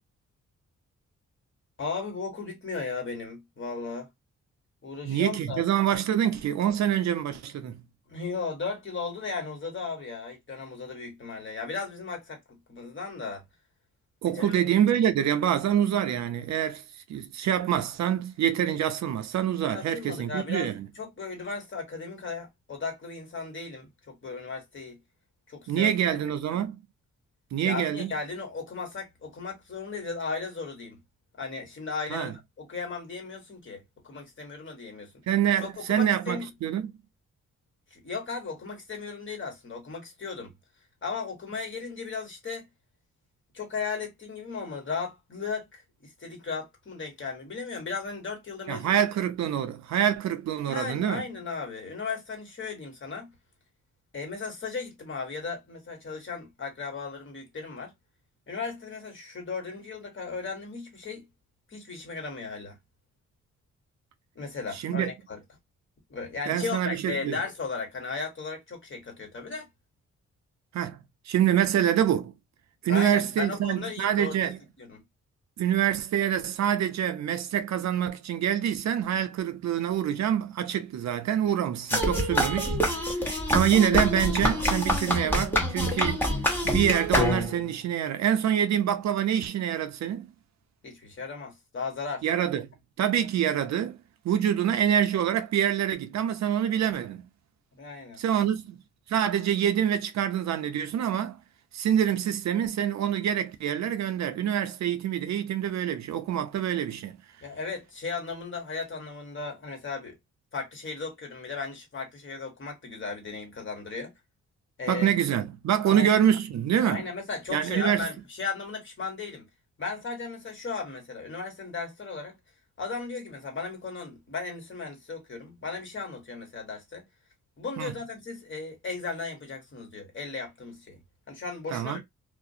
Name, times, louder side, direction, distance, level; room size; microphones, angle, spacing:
voice 1, 1.8-4.1 4.8-5.6 8.1-13.4 14.3-14.6 19.6-25.0 25.5-26.2 26.5-26.6 27.6-31.0 31.4-35.1 35.9-36.5 37.9-40.5 41.0-42.7 43.5-49.1 50.6-53.3 54.1-57.9 58.5-61.3 61.7-62.8 64.3-65.4 66.1-69.7 72.9-74.5 74.8-75.0 90.8-92.3 97.7-98.2 107.4-110.2 110.5-114.1 114.8-115.1 115.8-116.1 116.8-119.4 119.8-122.3 122.8-127.0 127.6-131.0 131.3-132.0, left 4 dB, 40° left, 1.3 m, -36 dB
voice 2, 5.0-7.8 14.2-16.8 17.1-20.9 25.7-26.8 27.5-28.1 32.1-32.3 35.3-36.9 48.7-51.2 64.8-65.1 66.5-67.4 70.7-71.0 71.3-72.3 72.8-74.6 75.6-86.3 86.6-90.3 92.2-92.7 93.0-94.0 94.2-97.3 98.2-98.8 99.1-101.4 101.7-107.2 114.9-117.0 117.5-118.1 127.8-127.9 131.7-132.0, right 10 dB, 70° right, 0.5 m, -26 dB
sound 1, 81.9-87.7, equal, 5° left, 1.1 m, -26 dB
2.4 x 2.0 x 2.6 m
cardioid pair, 90°, 29 cm